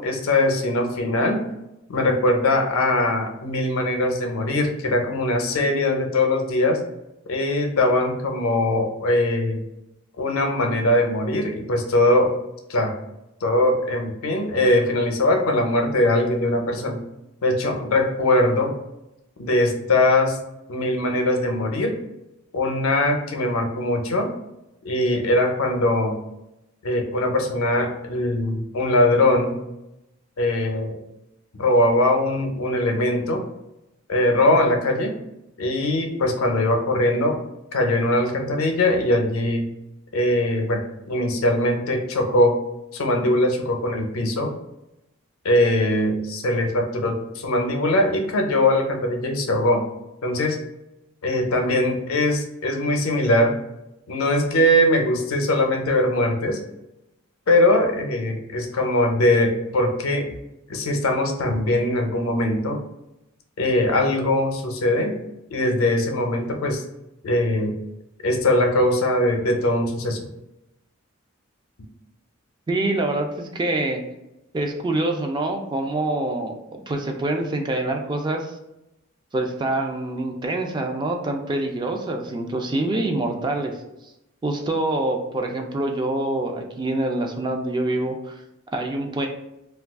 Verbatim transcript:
Esta Destino Final me recuerda a Mil Maneras de Morir, que era como una serie donde todos los días eh, daban como eh, una manera de morir y pues todo, claro, todo en fin, eh, finalizaba con la muerte de alguien, de una persona. De hecho, recuerdo de estas Mil Maneras de Morir, una que me marcó mucho y era cuando eh, una persona, el- un ladrón, eh, robaba un, un elemento, eh, robaba en la calle y pues cuando iba corriendo cayó en una alcantarilla y allí, eh, bueno, inicialmente chocó, su mandíbula chocó con el piso, eh, se le fracturó su mandíbula y cayó a la alcantarilla y se ahogó. Entonces, eh, también es, es muy similar. No es que me guste solamente ver muertes, pero eh, es como de por qué si estamos tan bien en algún momento, eh, algo sucede y desde ese momento pues eh, esta es la causa de, de todo un suceso. Sí, la verdad es que es curioso, ¿no? Cómo pues se pueden desencadenar cosas pues tan intensas, ¿no? Tan peligrosas, inclusive y mortales. Justo, por ejemplo, yo aquí en la zona donde yo vivo hay un puente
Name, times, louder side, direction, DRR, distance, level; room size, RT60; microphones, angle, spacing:
voice 1, 0.0-1.4 1.9-6.8 7.3-9.6 10.2-12.3 12.7-12.9 13.4-17.0 17.4-18.7 19.4-20.4 20.7-21.9 22.5-24.3 24.8-26.1 26.8-29.6 30.4-30.9 31.5-33.4 34.1-35.1 35.6-37.4 37.7-39.7 40.1-40.8 41.1-42.5 42.9-44.5 45.4-49.8 50.2-50.6 51.2-53.5 54.1-56.6 57.5-60.3 60.7-62.8 63.6-65.1 65.5-66.8 67.2-67.7 68.2-70.3, left 1 dB, 85° left, 3 dB, 0.6 m, -21 dB
voice 2, 72.7-74.0 74.5-78.6 79.3-83.7 84.4-88.3 88.7-89.3, right 2 dB, 20° right, 3 dB, 0.3 m, -25 dB
2.3 x 2.3 x 3.4 m, 0.88 s
head